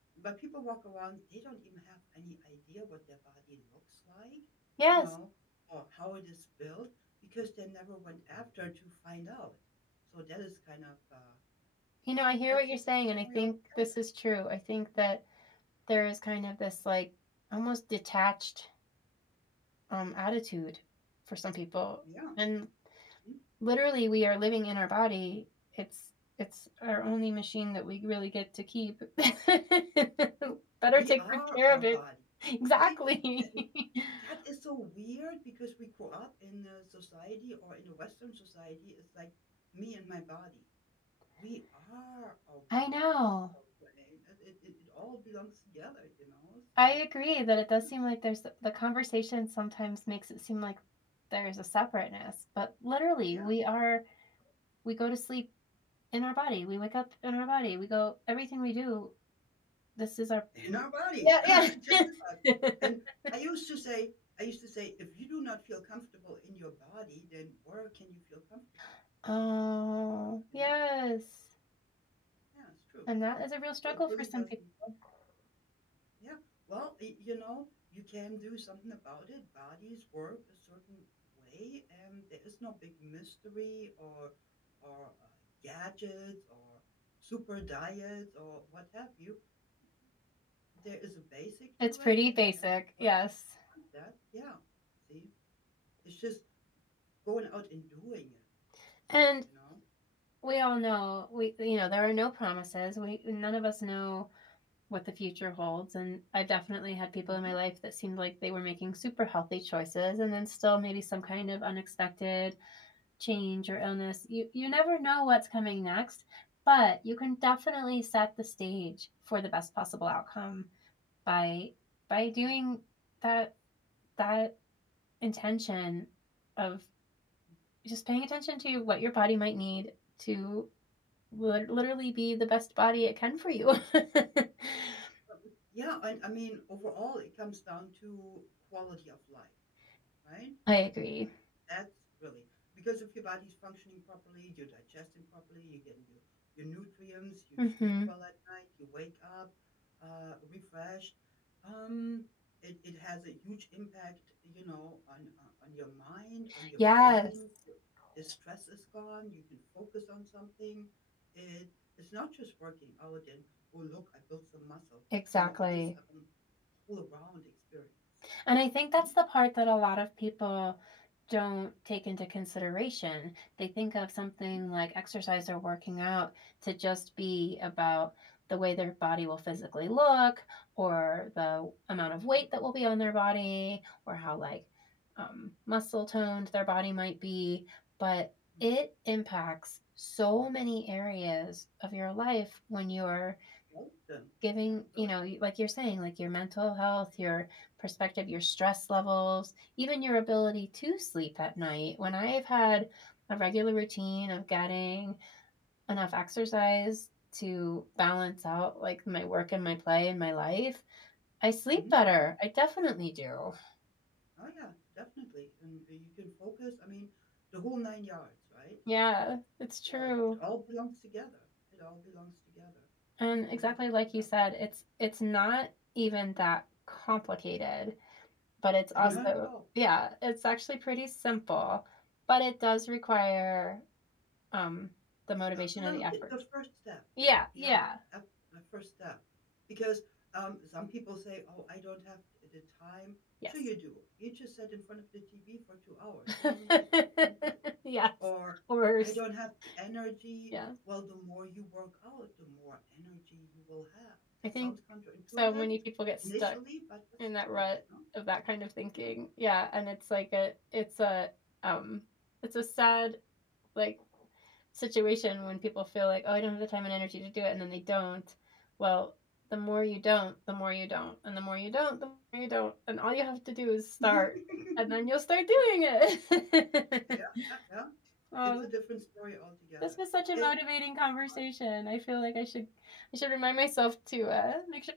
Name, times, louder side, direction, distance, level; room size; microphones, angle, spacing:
voice 1, 0.2-4.4 4.9-5.3 5.7-6.9 7.3-9.5 10.1-11.4 12.5-12.6 13.2-13.8 22.0-22.3 23.2-23.4 30.4-30.5 31.0-32.1 32.9-33.0 33.4-33.6 34.2-39.3 39.7-40.6 41.4-42.6 43.5-46.9 53.3-53.5 60.5-62.3 62.8-63.0 63.3-64.1 64.4-68.9 70.2-70.7 72.5-73.1 73.8-74.7 76.2-76.4 76.7-77.6 77.9-81.0 81.4-84.3 84.8-85.3 85.6-86.8 87.2-89.4 90.8-93.1 93.9-94.6 95.1-95.3 96.0-96.4 97.2-98.4 99.7-99.8 107.2-107.5 111.2-111.3 122.4-122.6 135.3-138.4 138.7-139.5 140.2-140.5 141.7-141.8 142.2-142.4 142.7-146.2 146.6-149.5 150.0-151.1 151.6-152.2 152.6-154.1 154.4-157.7 158.1-159.4 159.7-160.8 161.3-161.7 162.0-163.4 163.7-165.0 165.3-165.8 166.1-166.2 166.9-167.9 169.0-169.1 174.5-174.6 182.4-182.5 188.5-188.6 193.7-194.3 194.6-195.1 211.7-212.0 214.4-217.1 217.5-218.8 219.9-221.4 221.7-222.8 223.5-223.7 224.1-224.2 228.9-229.6 235.5-237.0 237.5-237.8 238.1-238.2 238.5-239.2 239.7-240.0 240.3-242.2 242.5-243.1 243.5-246.7 248.2-248.5 249.0-250.5 250.8-254.1 254.6-255.7 256.2-257.0 257.4-258.0 258.9-259.1 274.0-275.1 277.1-277.9 278.4-280.0 280.3-280.5 281.3-281.4, equal, 50° left, 1.7 m, -45 dB
voice 2, 12.1-15.2 15.9-17.1 17.5-18.7 19.9-20.7 21.3-22.0 22.4-22.7 23.0-23.1 23.6-25.4 25.7-25.9 26.8-30.6 30.8-32.0 32.4-33.5 33.7-34.3 42.7-43.5 46.8-50.7 51.3-54.0 54.9-55.4 56.1-59.1 60.0-60.4 61.2-62.0 62.4-62.7 68.8-69.0 69.2-71.2 73.1-74.4 74.8-74.9 91.8-93.3 98.8-99.4 100.4-104.3 104.9-112.9 113.2-116.1 116.3-120.7 121.3-121.7 122.1-122.8 123.2-123.5 124.2-124.5 125.2-126.1 126.6-126.8 127.8-129.9 130.2-130.6 131.3-135.1 140.7-141.4 147.6-148.1 156.5-157.3 165.1-165.9 168.2-171.0 171.3-184.6 185.2-188.3 188.6-189.6 190.0-193.6 194.4-199.5 199.8-205.4 205.9-207.0 207.3-211.1 211.4-213.7 218.9-220.4 223.2-224.7 225.0-225.7 226.0-226.6 226.9-228.2 228.6-229.5 229.8-231.8 232.3-233.8 234.5-234.9 235.3-236.1 237.2-238.0 243.4-243.5 246.3-248.1 248.7-249.1 250.5-250.8 254.4-254.7 255.4-256.5 257.2-257.8 258.1-261.3 261.6-262.0 262.5-263.2 263.8-263.9 264.8-268.2 268.8-269.1 269.5-274.3 274.8-277.5 278.3-278.6 279.8-284.9, left 3 dB, 25° left, 0.4 m, -31 dB
4.1 x 2.9 x 3.2 m
head